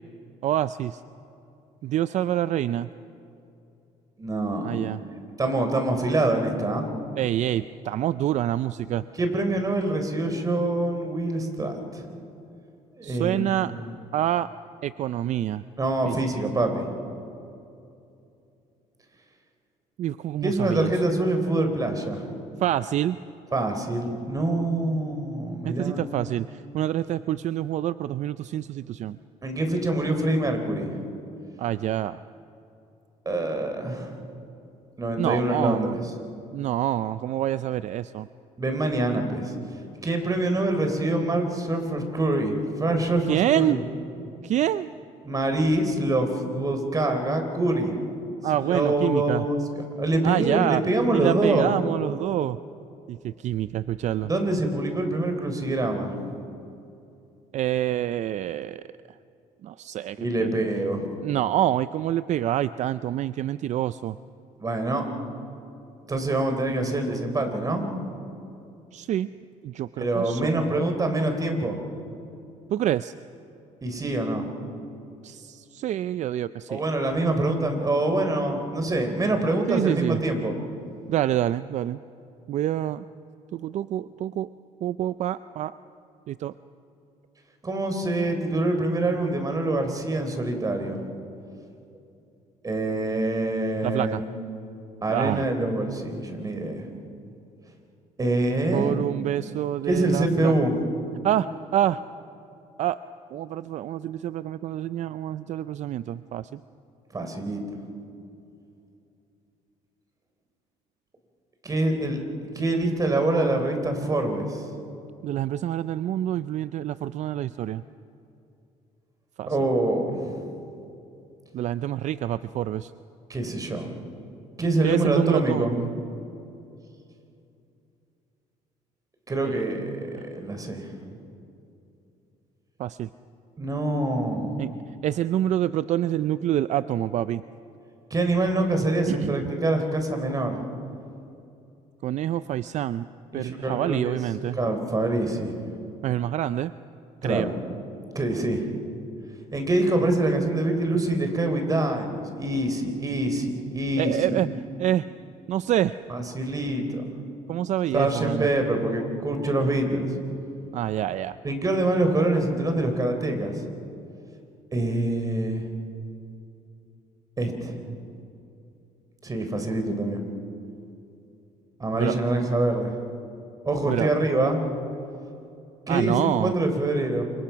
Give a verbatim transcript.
Oasis. Dios salva a la reina. No. Allá. Estamos, estamos afilados en esta, ¿eh? Ey, ey, estamos duros en la música. ¿Qué premio Nobel recibió John Wilstrad? Suena eh... a economía. No, física, papi. ¿Qué es una tarjeta azul en fútbol playa? Fácil. Fácil. No. Esta sí está fácil. Una tarjeta de expulsión de un jugador por dos minutos sin sustitución. ¿En qué fecha murió Freddie Mercury? Allá. Uh, noventa y uno no, en Londres. No, ¿cómo vayas a saber eso? Ven mañana, pues. ¿Qué premio Nobel recibió Mark Surfer Curry? ¿Quién? Curry. ¿Quién? Marie Sklodowska Curie. Ah, bueno, química. Le, ah, ya. Le pegamos los la dos. Le pegamos los dos. Y qué química, escucharlo. ¿Dónde se publicó el primer crucigrama? Eh... No sé. Y le pego. No, ¿y cómo le pegáis tanto, men? Qué mentiroso. Bueno, entonces vamos a tener que hacer el desempate, ¿no? Sí, yo creo. Pero menos preguntas, menos tiempo. ¿Tú crees? ¿Y sí o no? Sí, yo digo que sí. O bueno, la misma pregunta, o bueno, no sé, menos preguntas sí, sí, al mismo sí. tiempo. Dale, dale, dale. Voy a... Toco, toco, toco, toco, pa, pa. Listo. ¿Cómo se tituló el primer álbum de Manolo García en solitario? Eh... La Flaca. Arena ah. de los bolsillos, ni idea. Eh... Por un beso de... ¿Qué es el C P U? Ah, ah, ah. Un aparato uno utiliza para cambiar contraseña, un asistente de procesamiento. Fácil. Facilito. ¿Qué, el, ¿Qué lista elabora la revista Forbes? De las empresas más grandes del mundo, influyente la fortuna de la historia. Fácil. Oh. De la gente más rica, papi, Forbes. ¿Qué sé yo? ¿Qué es el ¿Qué número es el atómico? atómico? Creo que la sé. Fácil. No. Es el número de protones del núcleo del átomo, papi. ¿Qué animal no cazaría sin practicar la caza menor? Conejo faisán. Jabalí, obviamente. Jabalí, sí. Es el más grande, creo. Claro. Sí. ¿En qué disco aparece la canción de Betty Lucy The Sky With Diamonds? Easy, easy, easy. Eh, eh, eh, no sé. Facilito. ¿Cómo sabía eso? sergeant Pepper, porque escucho los Beatles. Ah, ya, ya. ¿En qué orden van los colores en telón de los karatecas? Eh... Este. Sí, facilito también. Amarillo, Pero... naranja, verde. Ojo, Pero... estoy arriba. ¿Qué ah, dice no. el cuatro de febrero?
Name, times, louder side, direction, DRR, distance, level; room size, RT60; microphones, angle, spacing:
voice 1, 0.4-1.0 1.8-2.9 4.6-5.0 7.2-9.0 13.0-13.7 14.1-14.5 14.8-15.6 16.1-16.2 20.0-20.9 22.6-23.2 25.6-29.2 31.6-32.2 35.2-35.9 36.5-38.3 43.3-43.8 44.4-44.9 48.4-49.4 50.2-50.8 51.1-52.6 53.1-54.3 57.5-58.8 59.6-60.6 61.2-64.1 68.9-69.3 69.6-70.6 72.7-73.1 75.2-76.8 79.7-80.2 81.1-82.0 82.5-83.0 83.5-84.5 84.8-85.7 86.3-86.5 93.8-94.2 95.1-95.5 98.7-100.5 101.2-102.0 102.8-103.0 103.3-106.6 115.2-117.8 119.4-119.6 121.5-122.9 124.8-125.9 129.4-129.6 132.8-133.1 134.6-134.7 135.0-137.4 139.1-139.5 142.0-143.1 143.3-144.6 146.0-146.7 147.2-147.5 154.0-154.5 154.8-155.1 155.5-155.9 157.5-158.5 160.7-161.4 171.9-172.1 173.9-174.1 175.9-176.5, right 12 dB, 60° right, 14 dB, 0.5 m, -27 dB
voice 2, 4.2-4.8 5.4-6.9 9.2-12.1 13.0-13.6 15.8-16.9 20.4-22.4 23.5-26.0 29.4-30.9 33.3-34.2 35.0-36.1 38.6-39.5 40.0-43.8 45.2-48.0 48.6-49.6 50.0-51.7 54.2-56.2 60.2-61.1 64.6-65.1 66.1-67.9 70.0-71.8 73.8-74.5 76.7-80.5 87.6-91.0 92.6-94.3 95.0-96.9 98.2-99.0 99.9-100.8 107.1-107.6 111.6-112.2 112.5-114.6 119.5-120.6 123.3-123.9 124.6-125.7 129.3-131.0 133.6-134.7 138.1-140.6 143.3-144.2 144.6-145.7 147.2-147.5 148.1-148.7 149.5-154.4 156.1-157.0 157.9-160.1 161.4-163.6 164.7-165.7 167.4-167.8 169.2-170.2 171.8-172.9 173.6-174.6 175.9-177.2, right 2 dB, 25° right, 5 dB, 3.9 m, -25 dB
29.0 x 25.5 x 5.9 m, 2.7 s
cardioid pair, 100°, 14 cm